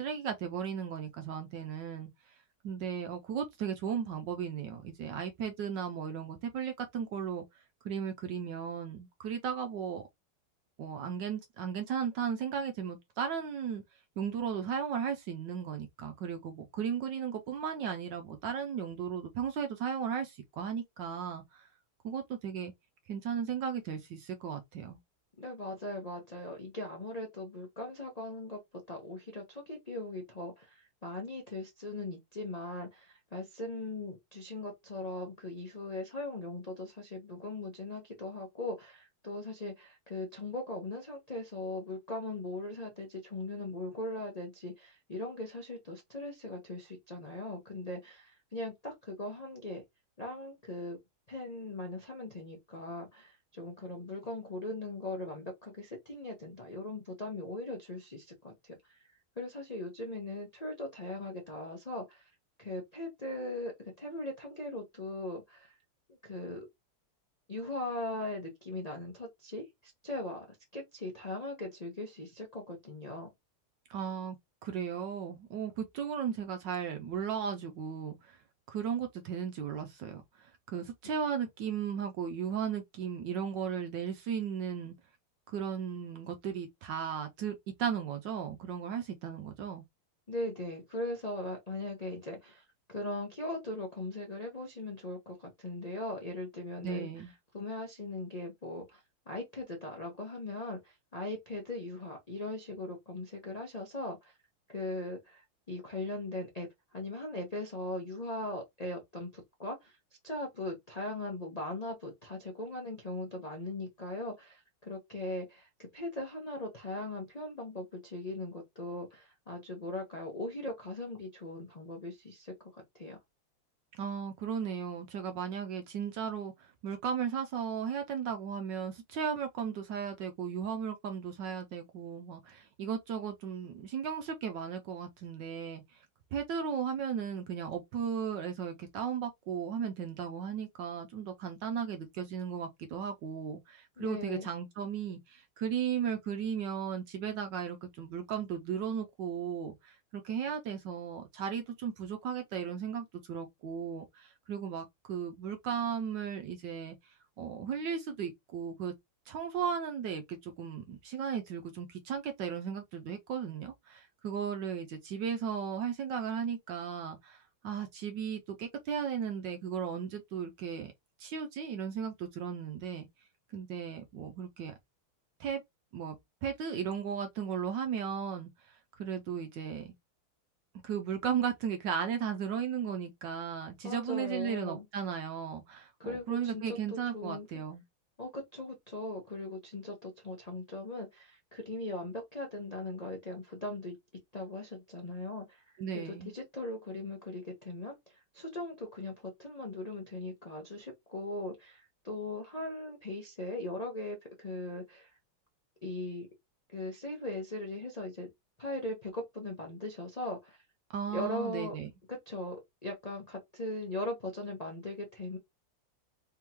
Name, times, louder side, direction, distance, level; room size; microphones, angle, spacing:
voice 1, 0.0-2.1 2.6-7.4 7.8-10.0 10.8-13.8 14.2-21.7 22.0-22.7 23.1-25.0 73.9-74.4 74.6-78.4 78.7-84.9 85.5-89.9 96.8-97.3 123.9-136.0 136.3-158.9 159.3-170.9 171.2-173.1 173.5-174.7 175.4-175.6 175.9-176.2 176.4-179.9 180.8-187.8 195.8-196.3 210.9-211.9, right 7 dB, 70° right, 1.1 m, -36 dB
voice 2, 25.4-49.8 50.2-51.0 51.3-59.1 59.4-62.3 62.6-65.8 66.2-66.7 67.5-73.3 90.3-97.2 97.5-104.3 104.7-110.0 110.2-123.2 144.0-144.5 183.8-184.9 186.0-187.5 188.2-194.0 194.3-195.6 195.9-205.1 205.8-206.3 206.7-208.3 208.6-210.6 211.1-211.8 212.1-215.4, left 2 dB, 70° left, 0.3 m, -39 dB
3.6 x 3.6 x 2.9 m
omnidirectional pair, 2.4 m